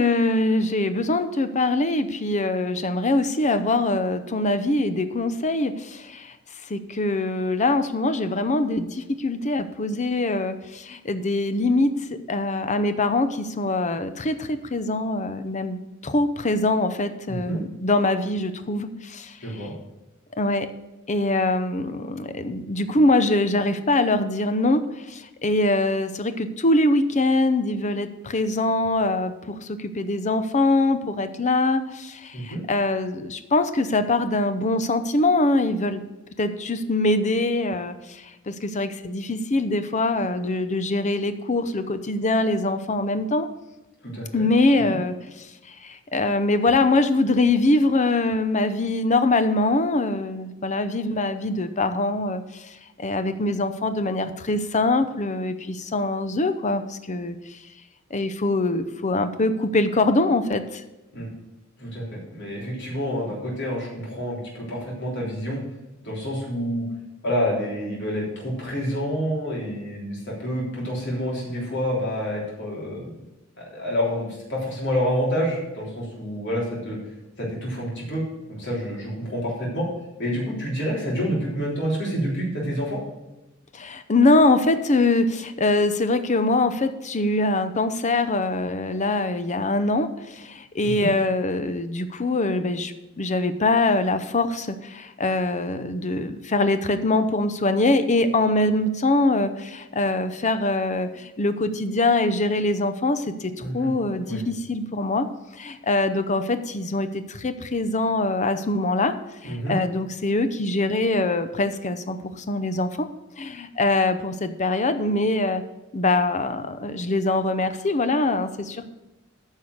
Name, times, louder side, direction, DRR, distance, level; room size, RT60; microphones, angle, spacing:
voice 1, 0.0-6.3 6.7-19.7 20.4-20.7 21.1-36.0 36.4-43.5 44.3-57.6 58.1-60.8 83.7-105.3 105.5-109.1 109.4-113.1 113.4-115.6 115.9-118.9, left 2 dB, 35° left, 10 dB, 0.7 m, -23 dB
voice 2, 19.4-19.7 32.3-32.6 44.0-44.5 44.9-45.0 61.1-61.3 61.8-65.6 66.0-66.9 67.2-73.1 73.6-77.0 77.4-78.2 78.5-79.9 80.2-83.0 90.8-91.1 103.6-103.9 104.3-104.4 109.4-109.8, equal, 60° left, -4 dB, 3.4 m, -28 dB
9.4 x 5.6 x 6.3 m, 1.0 s
head